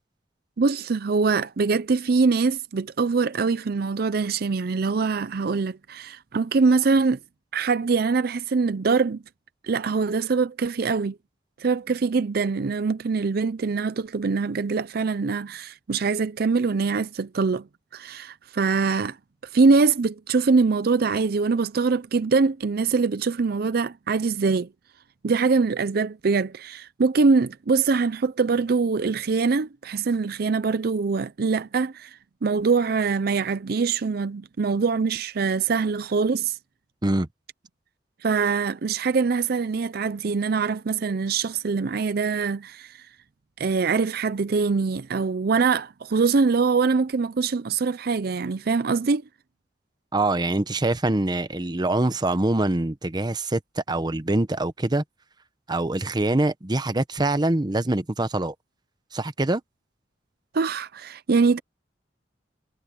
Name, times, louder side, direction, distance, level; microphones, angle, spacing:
voice 1, 0.6-7.2 7.5-9.2 9.6-11.2 11.6-17.7 17.9-19.2 19.5-24.7 25.2-36.6 38.2-43.0 43.6-49.2 60.5-61.6, right 4 dB, 60° right, 0.5 m, -23 dB
voice 2, 50.1-55.0 55.7-58.5 59.1-59.6, right 2 dB, 25° right, 0.8 m, -24 dB
head